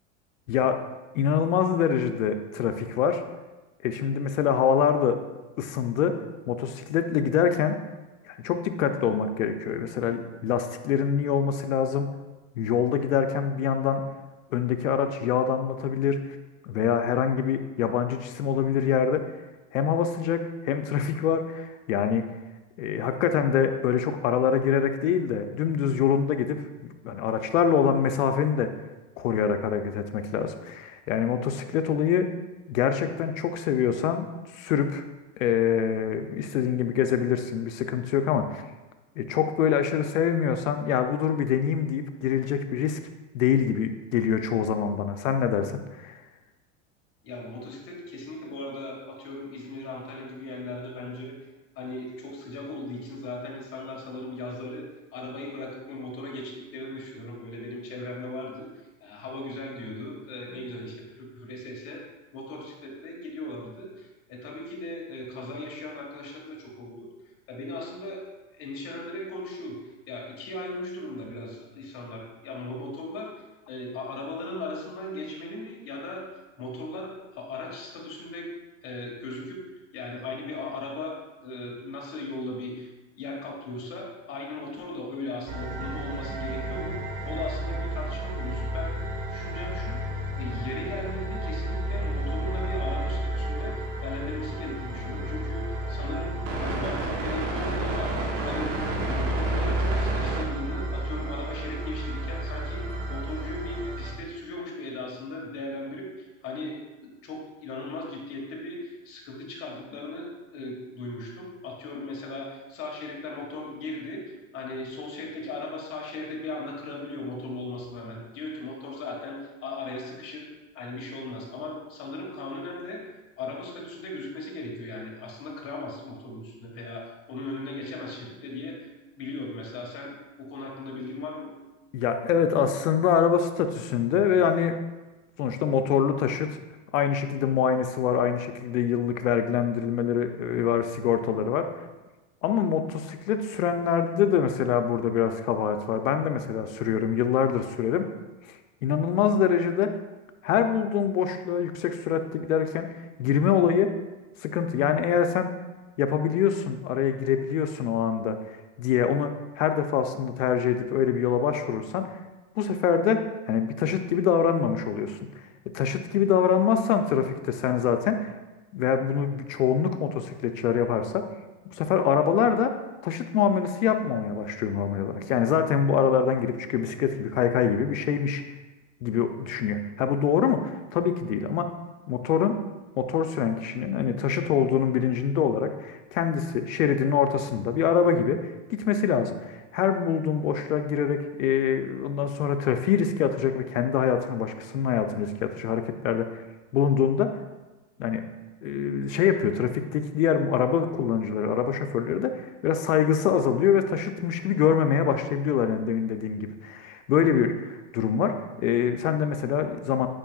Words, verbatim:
Ya inanılmaz derecede trafik var. E şimdi mesela havalar da ısındı. Motosikletle giderken yani çok dikkatli olmak gerekiyor. Mesela lastiklerin iyi olması lazım. Yolda giderken bir yandan öndeki araç yağ damlatabilir veya herhangi bir yabancı cisim olabilir yerde. Hem hava sıcak hem trafik var. Yani e, hakikaten de böyle çok aralara girerek değil de dümdüz yolunda gidip yani araçlarla olan mesafeni de koruyarak hareket etmek lazım. Yani motosiklet olayı gerçekten çok seviyorsan sürüp e, istediğin gibi gezebilirsin. Bir sıkıntı yok ama e, çok böyle aşırı sevmiyorsan ya budur bir deneyeyim deyip girilecek bir risk değil gibi geliyor çoğu zaman bana. Sen ne dersin? Ya motosiklet kesinlikle bu arada atıyorum İzmir, Antalya gibi yerlerde bence hani çok sıcak olduğu için zaten insanlar sanırım yazları arabayı bırakıp motora geçtiklerini düşünüyorum. Böyle benim çevremde vardı. E, hava güzel diyordu. E, ne güzel işte püfür püfür ese ese motosikletle gidiyorlardı. E, tabii ki de e, kaza yaşayan arkadaşlarım da çok oldu. Ya beni aslında endişelendiren konu şu. Ya ikiye ayrılmış durumda biraz insanlar. Ya mo- motorlar e, a- arabaların arasından geçmeli mi ya da motorlar a- araç statüsünde e, gözüküp yani aynı bir a- araba e, nasıl yolda bir yer kaplıyorsa aynı motor da öyle aslında konumda olması gerekiyor mu? O da aslında bir tartışma konusu. Ben düşüncem şu, e, yeri geldiğinde kesinlikle motorun da bir araba statüsünde değerlendirilmesi gerektiğini düşünüyorum. Çünkü sanırım ben Antalya'ya gittiğim zaman hani motorların çok stresli olduğunu, atıyorum araba şerit geçtirirken sanki motorcuyu bir piste sürüyormuş bir edasında değerlendirip hani çok inanılmaz ciddiyette bir sıkıntı çıkardıklarını e, duymuştum. Atıyorum mesela sağ şeritten motor girdi. Hani sol şeritteki araba sağ şeridi bir anda kırabiliyor motorlu olmasına rağmen. Diyor ki motor zaten a- araya sıkışır. Hani bir şey olmaz. Ama sanırım kanunen de araba statüsünde gözükmesi gerekiyor yani. Aslında kıramaz motorun üstüne veya onun önüne geçemez şeritte diye biliyorum. Mesela sen bu konu hakkında bilgin var mı? Ya evet aslında araba statüsünde ve yani sonuçta motorlu taşıt aynı şekilde muayenesi var, aynı şekilde yıllık vergilendirilmeleri e, var, sigortaları var. Ama motosiklet sürenlerde de mesela burada biraz kabahat var. Ben de mesela sürüyorum, yıllardır sürerim. İnanılmaz derecede her bulduğum boşluğa yüksek süratle giderken girme olayı sıkıntı. Yani eğer sen yapabiliyorsun, araya girebiliyorsun o anda diye onu her defasında tercih edip öyle bir yola başvurursan bu sefer de hani bir taşıt gibi davranmamış oluyorsun. E, taşıt gibi davranmazsan trafikte sen zaten veya bunu bir çoğunluk motosikletçiler yaparsa bu sefer arabalar da taşıt muamelesi yapmamaya başlıyor normal olarak. Yani zaten bu aralardan girip çıkıyor bisiklet gibi, kaykay gibi bir şeymiş gibi düşünüyor. Ha bu doğru mu? Tabii ki değil ama motorun, motor süren kişinin hani taşıt olduğunun bilincinde olarak kendisi şeridin ortasında bir araba gibi gitmesi lazım. Her bulduğun boşluğa girerek e, ondan sonra trafiği riske atacak ve kendi hayatını, başkasının hayatını riske atacak hareketlerde bulunduğunda yani e, şey yapıyor, trafikteki diğer araba kullanıcıları, araba şoförleri de biraz saygısı azalıyor ve taşıtmış gibi görmemeye başlayabiliyorlar yani demin dediğim gibi. Böyle bir durum var. E, sen de mesela zaman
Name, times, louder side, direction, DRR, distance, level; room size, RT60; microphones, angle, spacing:
voice 1, 0.5-0.8 1.1-3.2 3.8-5.2 5.6-6.2 6.5-7.8 8.3-12.1 12.5-14.0 14.5-16.2 16.6-19.2 19.7-22.3 22.8-28.7 29.2-32.3 32.7-34.3 34.5-35.0 35.4-38.6 39.2-43.0 43.3-46.2 131.9-134.7 135.4-136.5 136.9-141.7 142.4-148.0 148.5-148.6 148.8-150.0 150.4-152.9 153.2-153.9 154.4-155.5 156.0-158.4 158.8-162.2 162.6-165.2 165.7-168.3 168.7-171.3 171.8-172.7 173.0-178.4 179.0-181.7 182.1-182.6 183.0-196.4 196.7-197.3 198.0-198.3 198.6-210.1, left 8 dB, 85° left, 8 dB, 0.7 m, -25 dB
voice 2, 47.2-51.4 51.7-54.8 55.1-58.7 59.0-62.0 62.3-67.1 67.5-68.2 68.6-76.3 76.6-78.5 78.8-79.6 79.9-82.9 83.2-88.9 89.3-90.0 90.3-93.7 94.0-96.3 96.6-102.8 103.1-120.5 120.7-123.0 123.4-128.9 129.2-131.5, left 2 dB, 35° left, -2 dB, 1.6 m, -37 dB
sound 1, 85.5-104.1, right 1 dB, 55° right, 1.2 m, -31 dB
8.8 x 4.5 x 2.4 m, 1.1 s
supercardioid pair, 140°, 39 cm